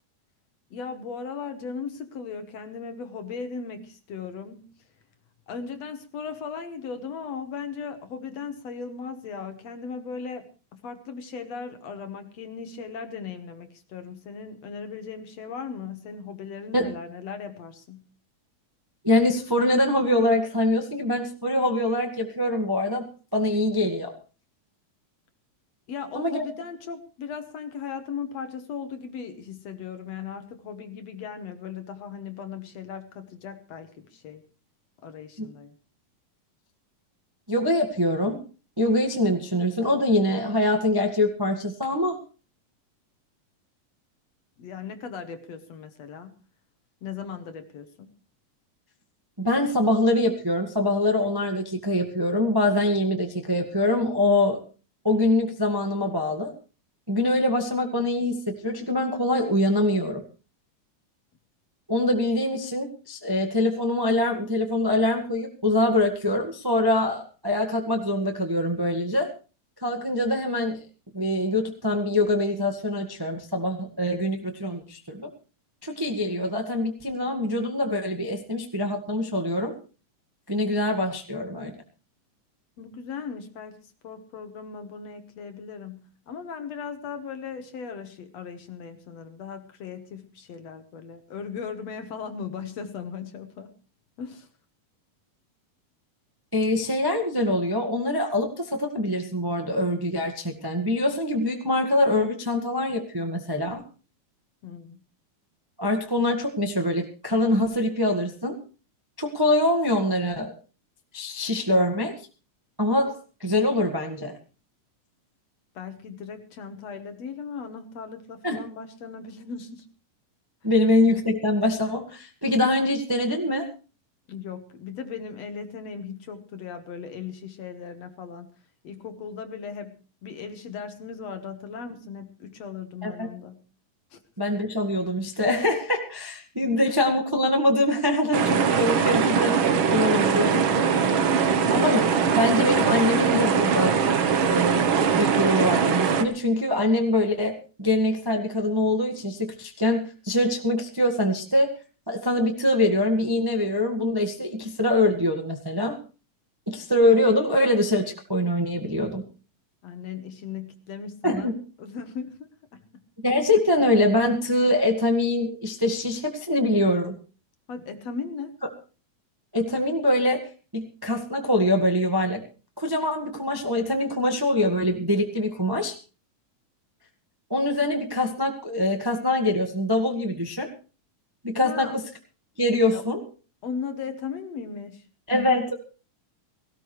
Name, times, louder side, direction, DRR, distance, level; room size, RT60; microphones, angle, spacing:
voice 1, 0.7-4.7 5.5-18.1 25.9-34.4 35.0-35.7 44.6-46.4 47.0-48.1 82.8-93.7 94.2-94.5 104.6-105.0 115.8-119.9 124.3-128.5 128.8-133.6 134.1-134.2 159.8-163.0 167.7-168.6 181.6-182.0 182.9-183.0 183.6-185.1, left 6 dB, 60° left, 9 dB, 2.1 m, -37 dB
voice 2, 19.0-23.1 23.3-24.1 26.1-26.4 35.4-35.5 37.5-38.4 38.8-42.2 49.4-54.6 55.0-56.5 57.1-60.2 61.9-69.3 69.8-70.8 71.1-75.3 75.8-79.7 80.5-81.7 96.5-103.8 105.8-108.6 109.2-110.5 111.1-112.1 112.8-114.3 118.4-118.6 120.6-123.6 133.0-133.3 134.4-140.7 141.7-142.1 142.3-144.0 144.5-151.7 152.1-156.0 156.7-159.2 161.2-161.5 163.2-167.1 169.5-170.4 170.7-172.4 172.8-175.9 177.5-180.7 181.4-182.0 182.6-183.2 185.3-185.7, left 1 dB, 25° right, 3 dB, 0.5 m, -24 dB
sound 1, 138.3-146.2, right 6 dB, 85° right, 1.1 m, -22 dB
18.5 x 17.5 x 3.3 m, 0.36 s
omnidirectional pair, 4.0 m